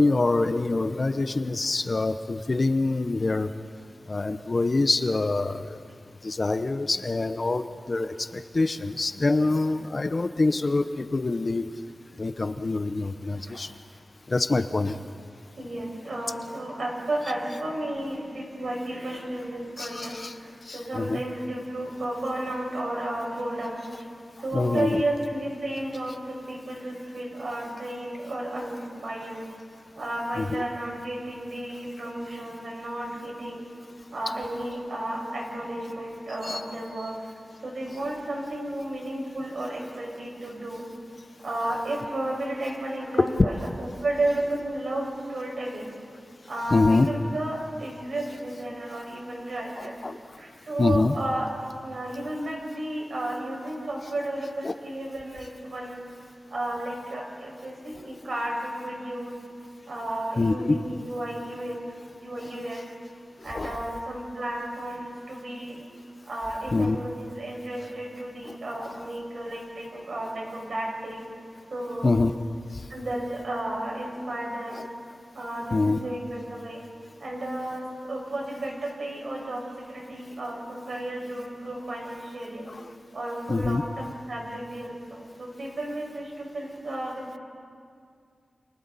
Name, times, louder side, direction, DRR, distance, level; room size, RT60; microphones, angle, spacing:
voice 1, 0.0-3.5 4.1-5.8 6.2-11.7 12.2-13.7 14.3-15.0 19.8-21.2 24.5-25.0 30.4-30.6 36.4-36.7 43.1-43.2 46.7-47.1 49.8-50.2 50.8-51.2 54.6-54.7 60.4-60.8 62.4-62.5 63.4-63.8 66.7-67.0 68.5-69.0 72.0-72.4 72.7-72.9 74.7-74.9 75.7-76.0 82.7-82.8 83.5-83.8, left 3 dB, 40° left, 10 dB, 0.8 m, -25 dB
voice 2, 15.6-23.8 24.4-29.4 30.0-33.6 34.1-37.2 37.6-40.8 41.4-45.9 46.5-49.9 50.4-51.5 51.8-56.0 56.5-59.4 59.9-61.8 62.1-62.8 63.4-65.8 66.3-71.2 71.7-72.1 72.9-74.9 75.3-76.8 77.2-82.7 83.1-87.4, right 1 dB, 70° right, -1 dB, 5.5 m, -33 dB
29.5 x 27.0 x 4.1 m, 2.3 s
wide cardioid pair, 100°, 0 cm